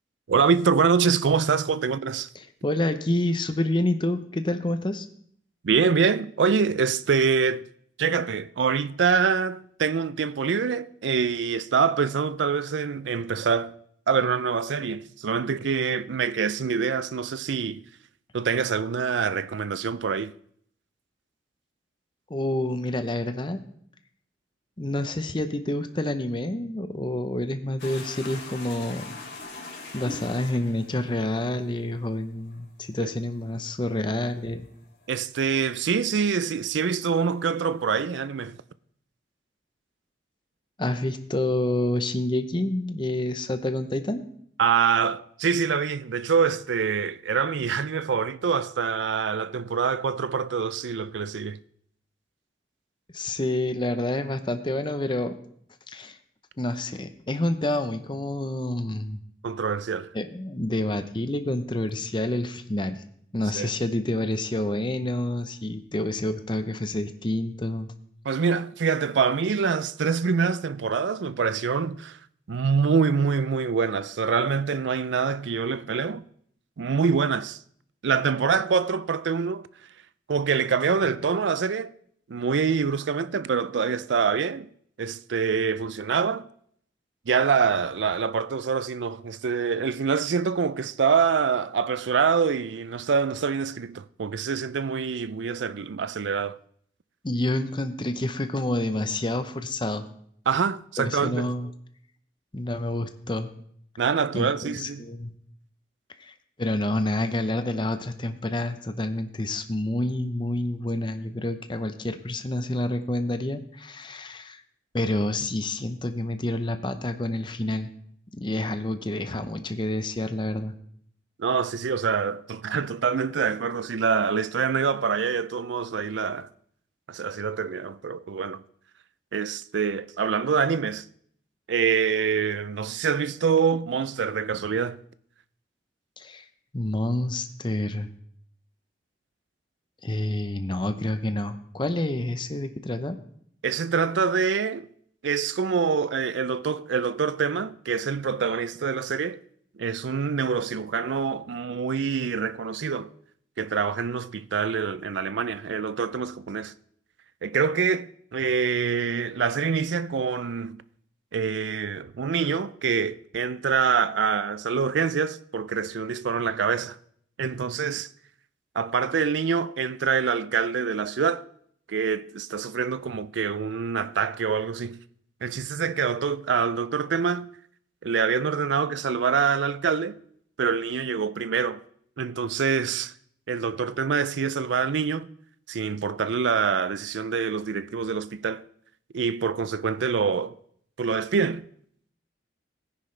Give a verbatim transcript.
Hola Víctor, buenas noches, ¿cómo estás? ¿Cómo te encuentras? Hola, aquí súper bien. ¿Y tú? ¿Qué tal? ¿Cómo estás? Bien, bien. Oye, este, chécate, ahorita tengo un tiempo libre eh, y estaba pensando tal vez en empezar a ver una nueva serie, solamente que me quedé sin ideas, no sé si tú tengas alguna recomendación por ahí. Oh, mira, la verdad, no sé si a ti te gusta el anime o eres más de ver series como basadas en hechos reales o en situaciones más surreales. Este, sí, sí, sí, sí he visto uno que otro por ahí, anime. ¿Has visto Shingeki, que es Attack on Titan? Ah, sí, sí, la vi. De hecho, este, era mi anime favorito hasta la temporada cuatro parte dos y lo que le sigue. Sí, la verdad es bastante bueno, pero no sé, es un tema muy como mm, Controversial. eh, debatible y controversial el final. No sé Sí. si a ti te pareció bueno, si te hubiese gustado que fuese distinto. Pues mira, fíjate, para mí las tres primeras temporadas me parecieron muy, muy, muy buenas. Realmente no hay nada que yo le peleo. Muy buenas. La temporada cuatro parte uno como que le cambiaron el tono a la serie, muy bruscamente, pero todavía estaba bien. Este, funcionaba. Ya la, la, la parte dos ahora sí no. Este, el final se siento como que estaba apresurado y no está, no está bien escrito. Como que se siente muy, muy acel- acelerado. Yo encontré que fue como demasiado forzado, Ajá, por eso exactamente. no, no me gustó. Nada natural, sí, sí, sí. Entonces, pero no, nada que hablar de las otras temporadas, totalmente es muy, muy buena. Yo creo que a cualquier persona se la recomendaría. Pero sí siento que metieron la pata con el final. Y es algo que deja mucho que desear, la verdad. No, sí, sí, o sea, total- totalmente de acuerdo. Sí, la, la historia no iba para allá y de todos modos ahí la, así, así la terminaron, pero pues bueno. Este, hablando de animes, eh, no sé si has visto Monster de casualidad. Monster. Eh, no, creo que no. ¿Cuál es ese? ¿De qué trata? Ese trata de, es como eh, el doctor, el doctor Tema, que es el protagonista de la serie, es un neurocirujano muy reconocido que trabaja en un hospital en, en Alemania. El doctor Tema es japonés. Eh, creo que eh, la serie inicia con eh, un niño que entra a sala de urgencias porque recibió un disparo en la cabeza. Entonces, aparte del niño, entra el alcalde de la ciudad que está sufriendo como que un ataque o algo así. El chiste es de que al doctor, al doctor Tema le habían ordenado que salvara al alcalde, pero el niño llegó primero. Entonces, el doctor Tema decide salvar al niño sin importarle la decisión de los directivos del hospital y por consecuente lo, pues lo despiden.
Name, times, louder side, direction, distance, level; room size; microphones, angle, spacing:
voice 1, 0.3-2.3 5.6-7.7 8.0-13.8 14.1-17.8 18.3-20.3 35.1-38.6 44.6-51.6 59.4-60.1 63.5-63.7 68.2-72.2 72.5-76.2 76.8-77.6 78.0-79.7 80.3-81.9 82.3-84.7 85.0-86.5 87.3-96.6 100.5-101.5 104.0-105.1 121.4-126.5 127.1-128.6 129.3-131.1 131.7-135.0 143.6-144.9 145.2-149.4 149.8-153.1 153.6-156.7 157.4-160.8 161.3-167.0 167.4-168.1 168.8-171.4 171.9-175.0 175.4-177.5 178.0-180.2 180.6-181.8 182.2-183.1 183.5-185.3 185.7-188.6 189.1-190.5 191.0-191.6, right 6 dB, 85° right, 0.4 m, -25 dB
voice 2, 2.3-5.1 22.3-23.6 24.8-29.2 29.9-34.7 40.8-44.2 53.1-55.4 55.9-56.2 56.6-59.2 60.1-63.0 63.3-67.9 97.2-100.0 101.0-101.7 102.5-103.5 104.3-105.3 106.2-114.6 114.9-117.9 118.3-120.7 136.2-136.4 136.7-138.1 140.0-143.2, left 1 dB, 25° left, 0.8 m, -28 dB
sound 1, 27.8-36.3 36.6-38.0, left 3 dB, 75° left, 3.3 m, -42 dB
17.0 x 9.9 x 3.3 m
head